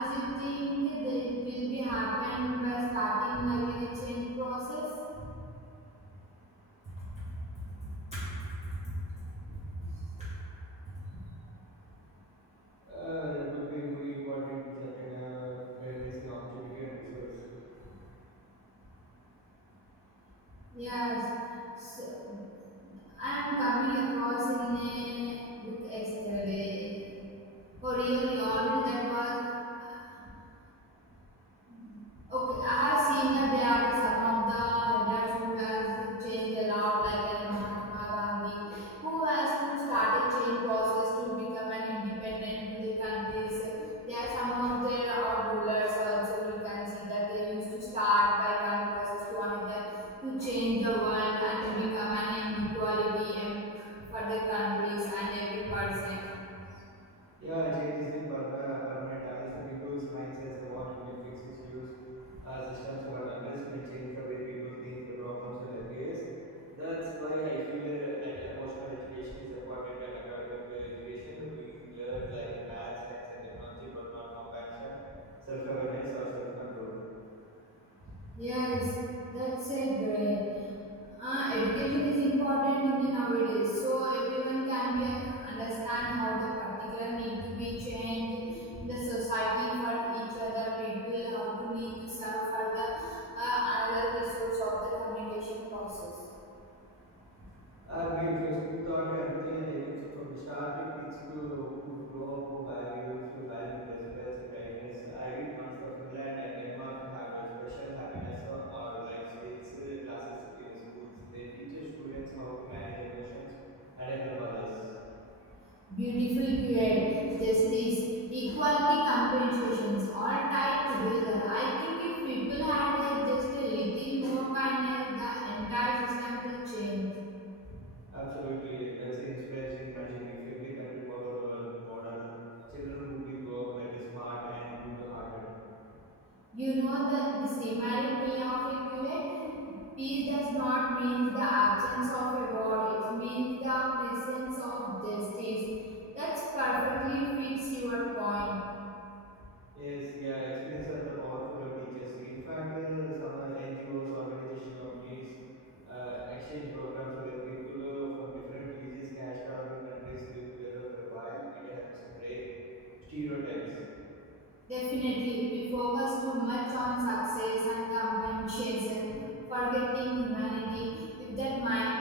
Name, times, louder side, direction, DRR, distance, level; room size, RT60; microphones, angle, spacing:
voice 1, 0.0-4.9 20.7-21.2 21.8-22.4 22.8-27.0 27.8-29.4 29.9-30.0 31.7-32.0 32.3-49.8 50.2-56.3 78.4-78.8 79.3-80.7 81.2-96.1 115.9-127.1 136.5-139.5 140.0-145.6 146.1-148.6 164.7-171.8, equal, 20° right, -11 dB, 0.3 m, -31 dB
voice 2, 12.8-17.4 57.4-61.9 62.4-66.2 66.7-74.9 75.5-77.0 97.8-113.5 114.0-114.9 128.1-132.3 132.7-135.5 149.7-155.3 155.8-162.4 163.1-163.8, right 1 dB, 40° right, -12 dB, 1.2 m, -38 dB
2.4 x 2.2 x 3.2 m, 2.6 s
wide cardioid pair, 175°, 41 cm